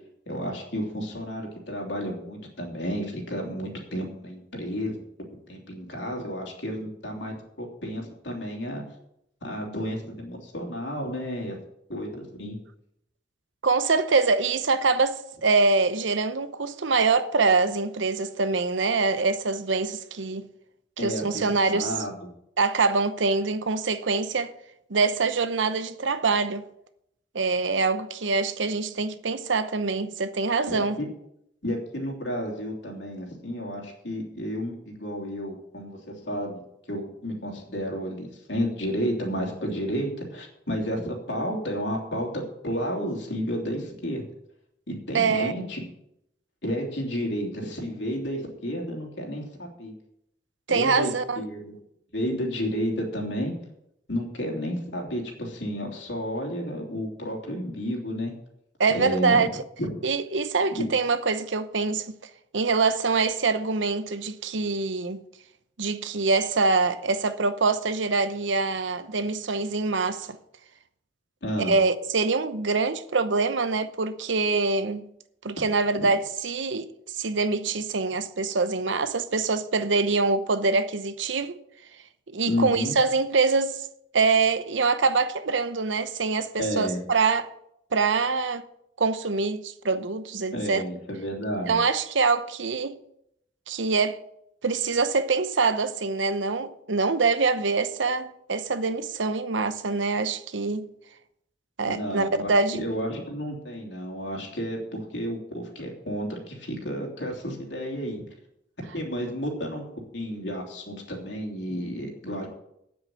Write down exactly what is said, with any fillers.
Eu acho que o funcionário que trabalha muito também, fica muito tempo na empresa, pouco tempo em casa, eu acho que ele está mais propenso também a, a doenças emocional, né? Essas coisas assim. Com certeza, e isso acaba é, gerando um custo maior para as empresas também, né? Essas doenças que, que os É, funcionários atestado. acabam tendo em consequência dessa jornada de trabalho. É, é algo que acho que a gente tem que pensar também. Você tem E razão. aqui, e aqui no Brasil também, assim, eu acho que eu, igual eu, como você sabe, que eu me considero ali centro-direita, mais para direita, mas essa pauta é uma pauta plausível da esquerda. E tem É, gente que é de direita, se veio da esquerda, não quer nem saber. tem Veio da razão. esquerda, veio da direita também, não quer nem saber, tipo assim, ó, só olha o próprio umbigo, né? É É, verdade. E, e sabe que tem uma coisa que eu penso em relação a esse argumento de que, de que essa, essa proposta geraria demissões em massa. ah, É, seria um grande problema, né? Porque, porque na verdade, se, se demitissem as pessoas em massa, as pessoas perderiam o poder aquisitivo e com isso uhum, as empresas é, iam acabar quebrando, né? Sem as pessoas é, para para consumir os produtos, é, etcétera. isso é Então, verdade. acho que é algo que, que é, precisa ser pensado assim, né? Não, não deve haver essa, essa demissão em massa, né? Acho que, é, na Não, eu acho que, verdade, eu acho que não tem, não. Eu acho que é porque o povo que é contra que fica com essas ideias aí. Aqui, mas mudando um pouquinho de assunto também, e igual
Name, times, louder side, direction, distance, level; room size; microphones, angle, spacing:
voice 1, 0.3-5.0 5.5-8.8 9.4-11.6 11.9-12.6 21.0-22.1 30.7-31.1 31.6-36.0 36.2-36.6 36.9-44.2 44.9-45.8 46.6-49.9 50.7-51.1 51.4-51.8 52.1-53.5 54.1-58.3 58.9-59.5 59.8-59.9 60.8-60.9 71.4-71.8 76.0-76.1 82.5-82.9 86.6-87.0 90.5-91.8 101.9-102.5 102.8-108.2 108.9-112.5, equal, 70° left, 3.2 m, -31 dB
voice 2, 13.6-20.5 21.0-21.9 22.6-24.5 24.9-26.6 27.3-31.0 45.1-45.5 50.7-51.4 58.8-59.5 60.0-62.1 62.5-65.2 65.8-70.3 71.6-75.1 75.4-76.9 77.1-81.6 82.3-83.9 84.1-87.5 87.9-88.6 89.0-90.8 91.7-93.0 93.7-94.2 94.6-100.9 101.8-102.8, right 4 dB, 85° right, 0.8 m, -24 dB
9.0 x 7.9 x 7.9 m
head